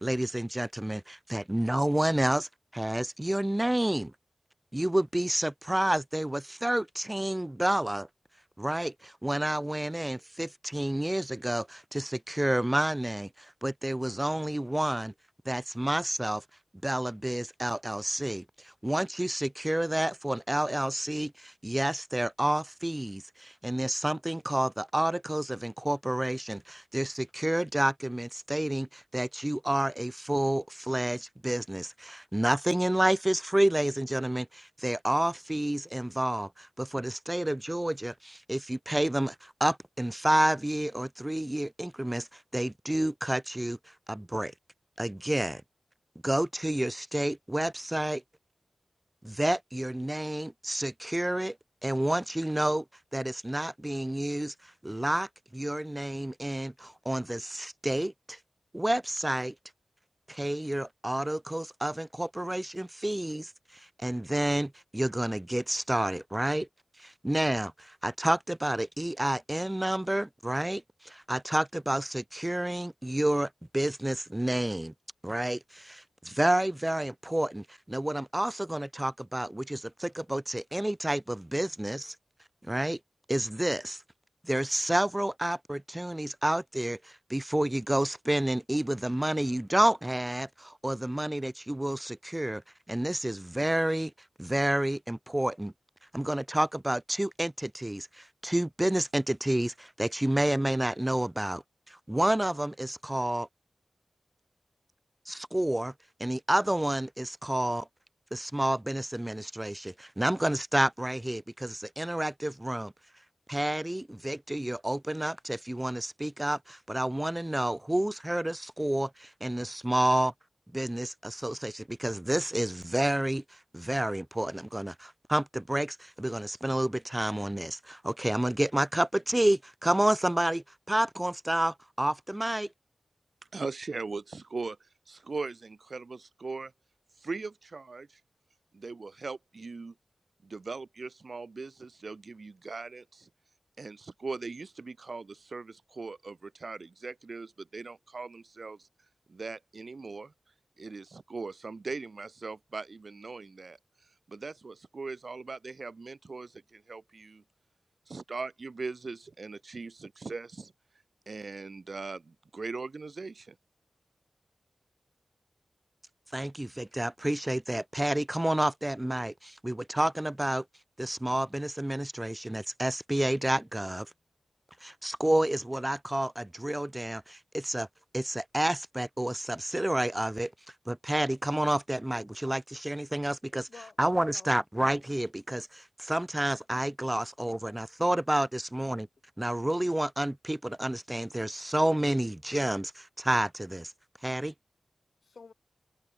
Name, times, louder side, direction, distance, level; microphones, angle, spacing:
voice 1, 0.0-2.5 2.7-4.1 4.7-8.1 8.6-15.1 15.5-16.4 16.8-43.8 44.1-44.5 45.0-45.6 46.2-48.2 49.2-51.6 51.8-52.8 53.1-58.4 58.7-59.5 60.3-66.7 67.0-74.9 75.2-82.2 82.6-83.0 83.3-84.0 84.4-92.6 92.9-94.1 94.4-95.7 96.1-101.6 101.9-103.5 105.3-105.9 106.2-107.9 108.3-112.9 113.5-120.3 120.7-132.7 166.3-170.6 171.0-174.1 174.8-177.9 178.1-180.5 180.9-183.7 184.0-189.1 189.4-193.9 194.2-194.5, right 1 dB, 15° right, 0.6 m, -29 dB
voice 2, 133.5-134.8 135.1-136.7 137.2-138.2 138.7-139.9 140.4-143.3 143.8-148.9 149.3-150.3 150.8-153.8 154.3-157.4 158.1-160.7 161.3-163.6, right 4 dB, 65° right, 1.2 m, -40 dB
voice 3, 183.5-184.6 188.9-189.1 195.2-195.5, left 4 dB, 80° left, 7.6 m, -52 dB
wide cardioid pair, 80°, 0 cm